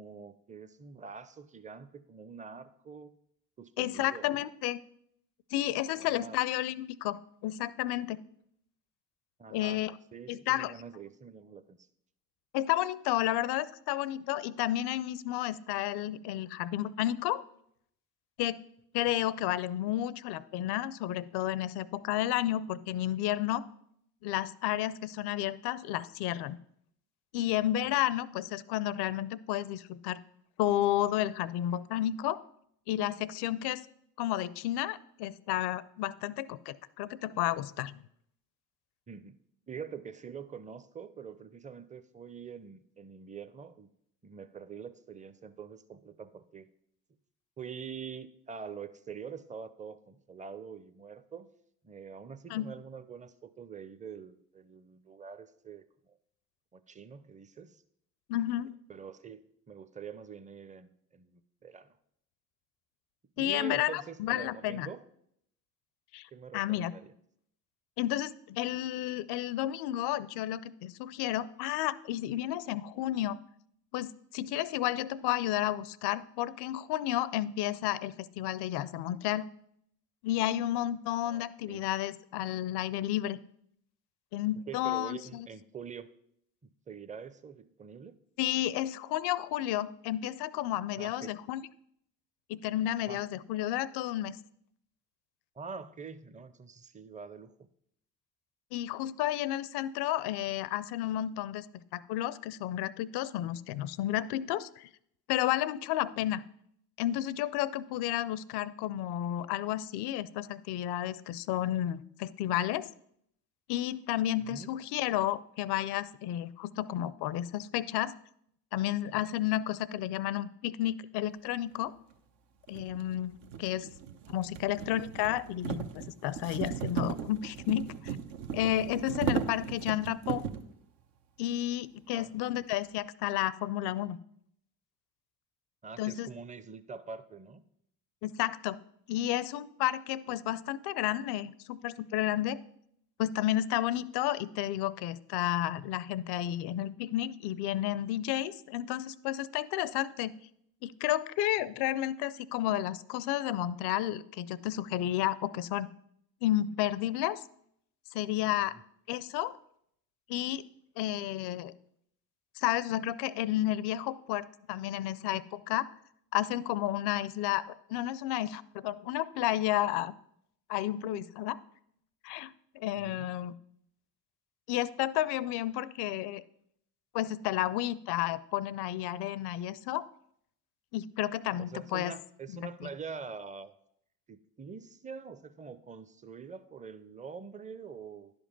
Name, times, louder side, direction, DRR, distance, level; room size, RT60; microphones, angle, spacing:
voice 1, 0.0-3.2 3.6-4.5 5.9-6.4 9.4-9.8 10.1-11.8 19.1-19.2 27.8-28.0 39.1-39.4 39.7-43.9 44.2-46.7 47.6-51.5 51.8-56.2 56.7-57.8 58.9-59.4 59.7-62.0 63.4-65.0 66.3-67.1 81.2-81.8 84.7-86.1 86.6-88.1 91.0-91.3 93.1-93.2 95.6-97.7 114.5-114.7 132.1-132.3 135.8-137.6 158.7-158.8 173.0-173.3 181.6-183.7 184.3-188.3, right 6 dB, 15° right, 13 dB, 0.6 m, -45 dB
voice 2, 3.8-4.8 5.5-8.2 9.5-9.9 10.3-10.7 12.5-17.4 18.4-18.6 18.9-23.6 24.2-26.6 27.3-30.2 30.6-32.4 32.9-33.9 34.2-38.0 52.5-52.7 58.3-58.7 63.4-64.9 66.1-66.9 68.0-73.4 73.9-79.5 80.2-83.4 84.3-85.5 88.4-91.6 92.5-94.4 98.7-101.7 101.9-104.9 105.3-106.4 107.0-112.9 113.7-118.1 118.7-121.9 122.7-123.9 124.3-128.2 128.5-130.4 131.4-134.2 136.0-136.3 138.2-138.8 139.1-142.6 143.2-150.3 150.8-155.9 156.4-157.4 158.1-158.7 159.1-159.6 160.3-160.6 161.0-161.7 162.6-165.9 166.3-170.1 170.7-171.6 172.2-173.5 174.7-176.4 177.1-180.0 180.9-182.1 182.8-182.9, left 13 dB, 60° left, 20 dB, 0.5 m, -31 dB
sound 1, 121.9-122.0 122.7-130.7, right 8 dB, 70° right, 1.0 m, -36 dB
11.0 x 5.3 x 5.2 m, 0.71 s
hypercardioid pair, 50°, 45 cm